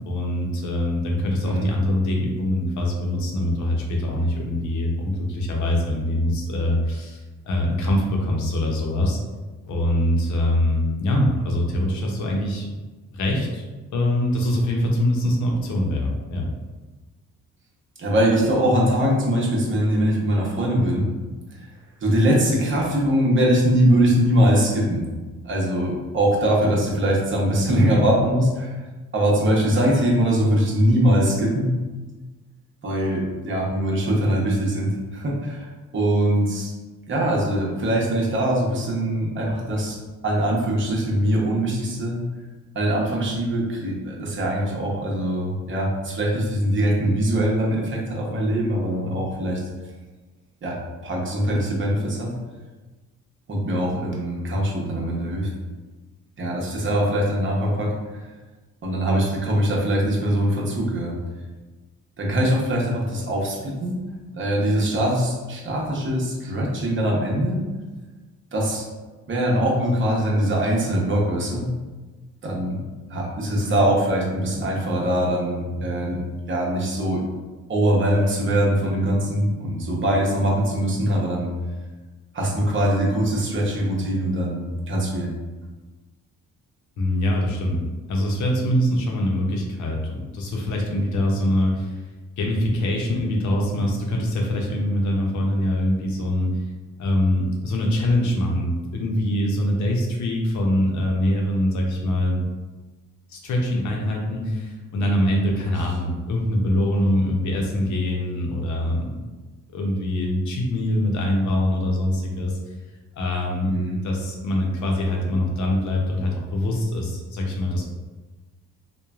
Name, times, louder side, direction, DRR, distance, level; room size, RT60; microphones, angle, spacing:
voice 1, 0.1-9.2 9.7-12.7 13.1-13.6 13.9-16.5 73.5-73.9 87.0-87.8 88.1-92.0 92.4-96.5 97.0-102.4 103.3-109.2 109.7-112.6 113.1-113.7 114.0-117.8, left 1 dB, 70° left, 0 dB, 0.7 m, -23 dB
voice 2, 18.0-21.1 22.0-25.0 25.4-28.8 29.1-31.7 32.8-35.7 35.9-36.7 37.1-40.0 40.2-42.2 42.7-49.6 50.6-50.8 51.0-52.3 53.5-55.5 56.4-58.3 58.8-61.2 62.2-64.0 64.3-67.6 68.5-68.8 69.3-71.7 72.4-72.8 73.1-76.2 76.5-77.2 77.7-81.5 82.3-85.3 113.7-114.0, right 1 dB, 40° right, -3 dB, 0.8 m, -22 dB
3.0 x 2.2 x 2.3 m, 1.3 s
cardioid pair, 90°, 30 cm